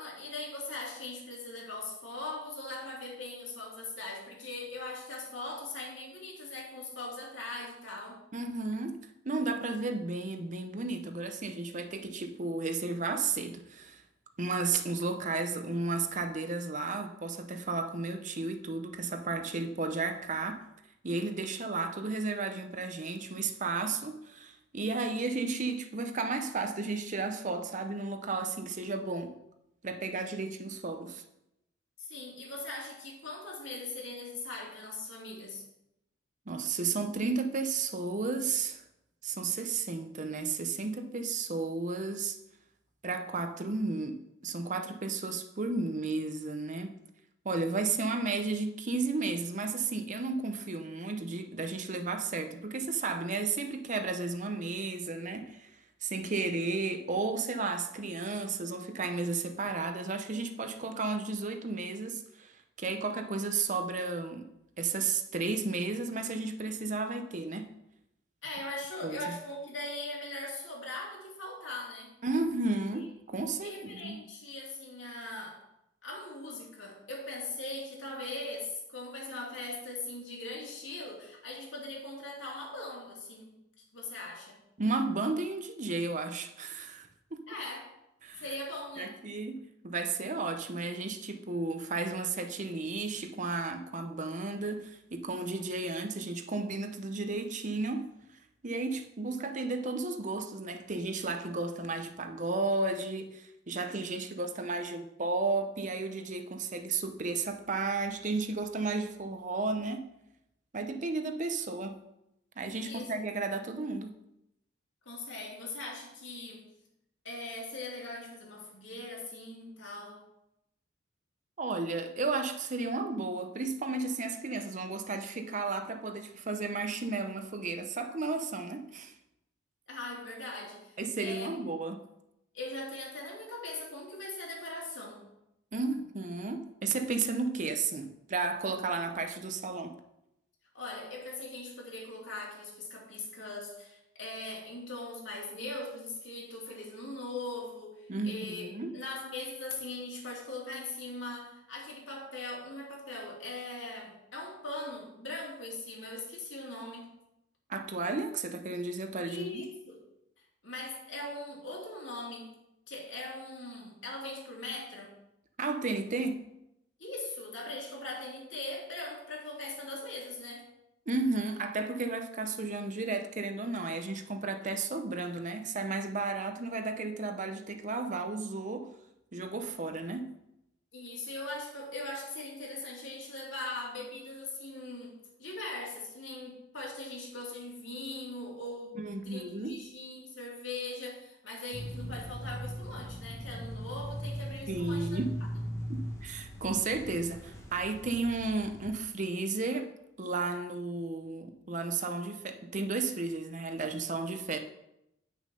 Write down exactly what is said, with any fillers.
E daí você acha que a gente precisa levar os fogos ou dá pra ver bem os fogos da cidade? Porque eu acho que as fotos saem bem bonitas, né? Com os fogos atrás e tal. Uhum. Não dá pra ver bem, é bem bonito. Agora sim, a gente vai ter que, tipo, reservar cedo. Umas, uns locais, umas cadeiras lá. Eu posso até falar com meu tio e tudo, que essa parte ele pode arcar. E aí ele deixa lá tudo reservadinho pra gente, um espaço. E aí a gente, tipo, vai ficar mais fácil da gente tirar as fotos, sabe? Num local assim que seja bom, pra pegar direitinho os fogos. Sim, e você acha que quantas mesas seria necessário para nossas famílias? Nossa, se são trinta pessoas, são sessenta, né? sessenta pessoas para quatro, são quatro pessoas por mesa, né? Olha, vai ser uma média de quinze mesas, mas assim, eu não confio muito de, da gente levar certo, porque você sabe, né? Sempre quebra às vezes uma mesa, né? Sem querer, ou sei lá, as crianças vão ficar em mesas separadas. Eu acho que a gente pode colocar umas dezoito mesas, que aí qualquer coisa sobra essas três mesas, mas se a gente precisar vai ter, né? É, eu acho, eu acho bom que daí é melhor sobrar do que faltar, né? Uhum, com E certeza. referente, assim, a, a música, eu pensei que talvez, como vai ser uma festa, assim, de grande estilo, a gente poderia contratar uma banda, assim. O que que você acha? Uma banda e um D J, eu acho. É, seria bom, né? Aqui vai ser ótimo. Aí a gente, tipo, faz uma set list com a, com a banda e com o D J antes, a gente combina tudo direitinho. E aí a gente busca atender todos os gostos, né? Tem gente lá que gosta mais de pagode, já tem gente que gosta mais de um pop, e aí o D J consegue suprir essa parte. Tem gente que gosta mais de forró, né? Vai depender da pessoa. Aí a gente Isso. consegue agradar todo mundo. Consegue. Você acha que é, seria legal a gente fazer uma fogueira assim e tal? Olha, eu acho que seria uma boa, principalmente assim as crianças vão gostar de ficar lá pra poder tipo fazer marshmallow na fogueira. Sabe como elas são, né? Ah, é verdade. Aí seria uma É, boa. eu já tenho até na minha cabeça como que vai ser a decoração. Uhum. Aí você pensa no que assim, pra colocar lá na parte do salão? Olha, eu pensei que a gente poderia colocar aqueles pisca-piscas é, em tons mais neutros, escrito Feliz Ano Novo. E Uhum. nas mesas, assim, a gente pode colocar em cima aquele papel, não é papel, é, é um pano branco em cima, eu esqueci o nome. A toalha? Que você tá querendo dizer a toalha de banho? Isso. Mas é um outro nome, que é um. Ela vende por metro. Ah, o T N T? Isso, dá pra gente comprar T N T branco pra colocar em cima das mesas, né? Uhum. Até porque vai ficar sujando direto, querendo ou não. Aí a gente compra até sobrando, né? Que sai mais barato e não vai dar aquele trabalho de ter que lavar. Usou, jogou fora, né? Isso, eu acho, que- eu acho que seria interessante a gente levar bebidas assim, diversas, que nem pode ter gente que gosta de vinho, ou drink de Uhum. gin, cerveja, mas aí não pode faltar o espumante, né? Que é ano novo, tem que abrir o espumante na Sim. entrada. Com certeza. Aí tem um, um freezer lá no, lá no salão de festa. Tem dois freezers, na realidade, no salão de festa.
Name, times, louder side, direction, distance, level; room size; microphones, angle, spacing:
voice 1, 0.0-8.2 32.0-35.6 68.4-72.1 72.9-73.0 73.6-75.6 76.0-83.6 83.9-84.6 87.5-87.9 88.4-89.2 112.8-113.1 115.0-116.7 117.2-120.2 129.9-131.5 132.5-135.3 140.7-148.7 148.9-157.1 159.3-160.0 160.6-162.5 162.9-165.1 167.0-170.6 180.9-195.2, left 2 dB, 80° left, 2.8 m, -40 dB
voice 2, 8.3-9.0 9.2-14.0 14.4-20.6 21.0-29.3 29.8-31.2 36.5-38.8 39.2-42.4 43.0-46.9 47.4-55.7 56.0-62.5 62.8-64.5 64.8-67.7 69.0-69.4 72.2-74.2 84.8-87.4 88.2-88.4 89.0-98.1 98.6-110.1 110.7-112.0 112.6-114.2 121.6-129.1 131.0-132.0 135.7-139.9 148.1-148.9 157.7-159.6 165.6-166.4 171.1-178.9 179.3-180.3 189.0-189.8 194.7-195.4 195.9-199.9 200.2-204.6, right 3 dB, 40° right, 0.8 m, -33 dB
sound 1, 191.7-198.9, equal, 15° left, 1.1 m, -39 dB
8.8 x 6.4 x 5.3 m
head